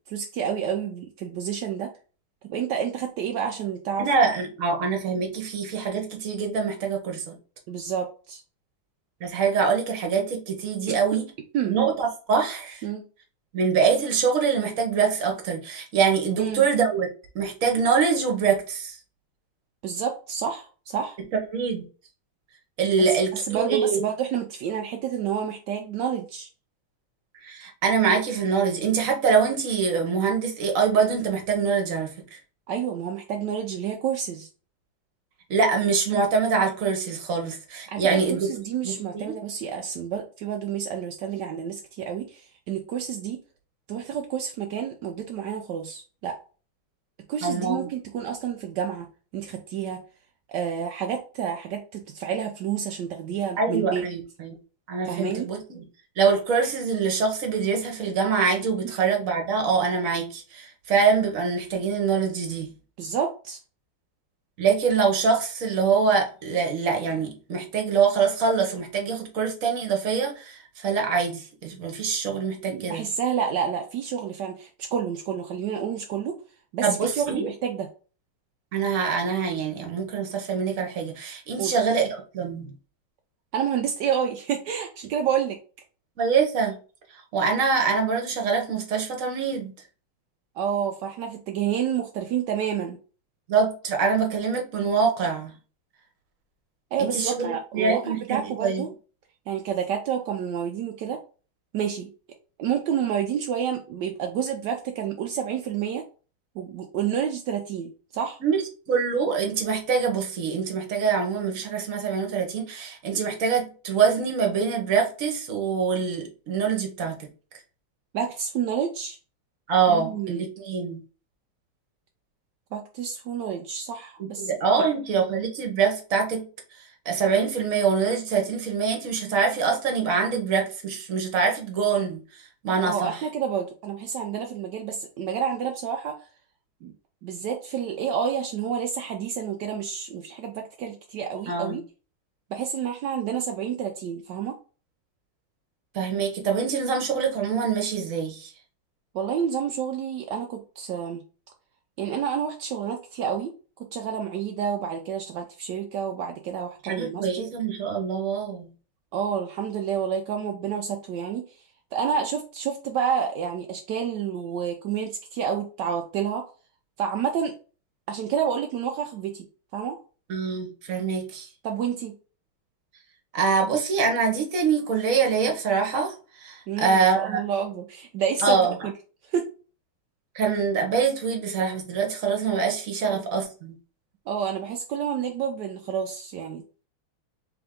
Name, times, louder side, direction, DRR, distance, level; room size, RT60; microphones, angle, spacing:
voice 1, 0.1-1.9 2.5-4.1 7.7-8.4 11.5-11.8 12.8-13.0 16.4-16.6 19.8-21.2 23.0-23.1 23.5-26.5 32.7-34.5 37.9-43.4 43.9-46.4 47.3-49.1 49.3-50.0 50.5-54.1 55.0-55.5 58.8-59.0 63.0-63.6 72.7-76.4 76.7-77.9 81.6-81.7 83.5-85.6 90.6-93.0 96.9-98.9 99.5-101.2 101.7-102.1 102.6-106.0 106.6-108.4 118.1-119.2 119.9-120.5 122.7-124.6 132.9-136.3 136.8-136.9 137.2-141.8 142.5-144.6 149.1-151.2 152.0-153.5 153.9-157.5 159.1-166.4 167.0-167.6 168.1-169.4 169.7-170.0 171.6-172.1 176.7-178.9 179.2-179.5 183.0-183.3 184.3-186.6, right 8 dB, 80° right, 3 dB, 0.9 m, -29 dB
voice 2, 4.0-7.3 9.2-11.3 11.7-12.8 13.5-17.1 17.3-19.0 21.5-21.8 22.8-24.0 27.4-32.4 35.5-38.5 38.8-39.3 47.4-47.9 53.6-54.6 54.9-55.8 56.2-62.7 64.6-73.0 76.8-77.5 78.7-82.7 86.2-86.8 87.3-89.7 93.5-95.5 97.0-98.8 108.4-108.6 108.9-117.3 119.7-121.0 124.2-126.4 127.0-133.2 141.5-141.8 145.9-148.5 156.8-158.7 170.3-171.5 173.3-177.4 178.4-178.8 180.3-183.7, right 5 dB, 50° right, 2 dB, 1.1 m, -24 dB
3.5 x 3.4 x 3.6 m, 0.36 s
omnidirectional pair, 2.4 m